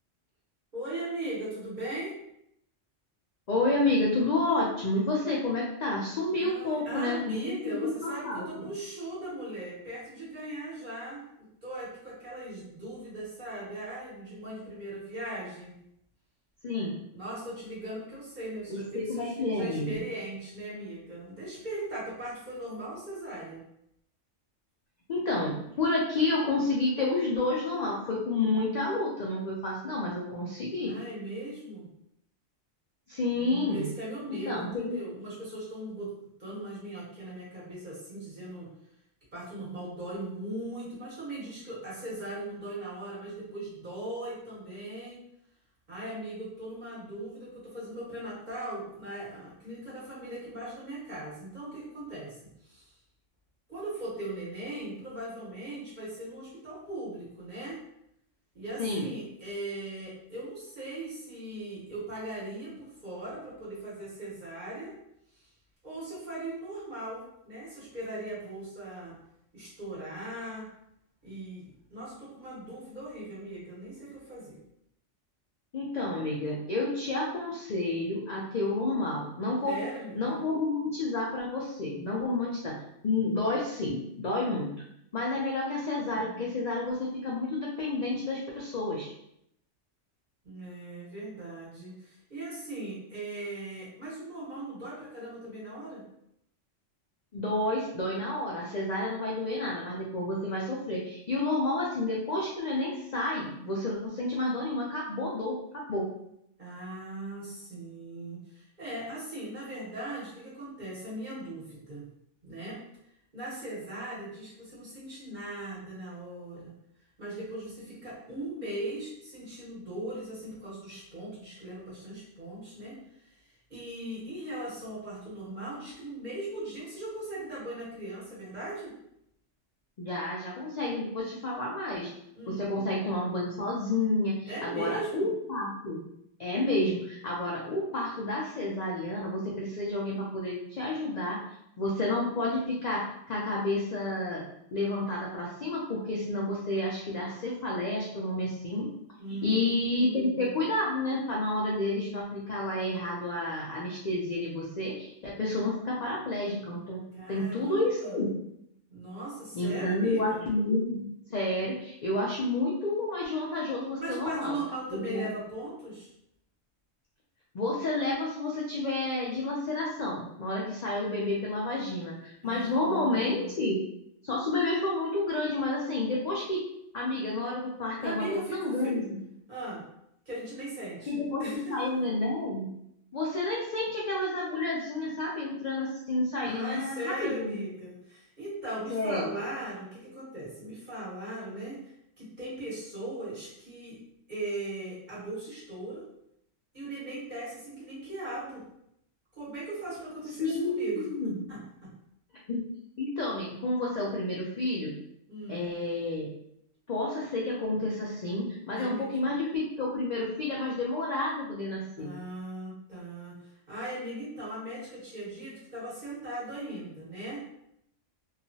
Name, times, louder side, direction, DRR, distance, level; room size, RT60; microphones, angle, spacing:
voice 1, 0.7-2.2 6.3-11.2 11.6-15.7 17.1-23.6 30.8-31.9 33.3-38.7 39.3-45.2 45.9-52.9 53.7-57.8 58.5-64.9 65.8-69.2 69.5-70.7 71.2-74.6 79.6-80.4 86.1-86.5 90.4-96.0 106.6-112.1 112.4-112.8 113.3-116.7 117.2-123.4 123.7-128.9 132.3-132.7 134.5-135.3 149.2-149.7 150.0-150.6 157.1-158.2 158.9-160.4 164.0-166.1 172.4-173.6 178.0-178.9 179.5-179.8 180.2-181.1 181.4-181.8 186.4-194.0 194.3-196.1 196.7-198.6 199.3-201.1 201.5-201.9 205.3-205.6 208.7-209.2 212.0-217.4, right 1 dB, 35° right, -8 dB, 1.4 m, -39 dB
voice 2, 3.5-8.7 16.6-16.9 18.7-20.0 25.1-30.9 33.1-33.8 34.3-35.0 58.8-59.1 75.7-79.8 80.1-82.7 83.0-84.7 85.1-89.1 97.3-105.6 105.9-106.1 130.0-132.1 132.5-136.1 136.4-141.4 141.8-143.0 143.3-144.4 144.7-148.9 149.4-157.0 157.3-158.3 159.5-161.0 161.3-164.6 164.9-165.2 167.5-173.8 174.2-176.6 176.9-179.2 181.1-181.4 181.7-182.7 183.1-187.6 188.9-189.3 200.4-201.4 202.5-202.6 203.0-204.9 205.5-206.3 206.9-212.1, left 2 dB, 65° left, -4 dB, 0.4 m, -30 dB
2.8 x 2.4 x 2.6 m, 0.76 s
omnidirectional pair, 1.3 m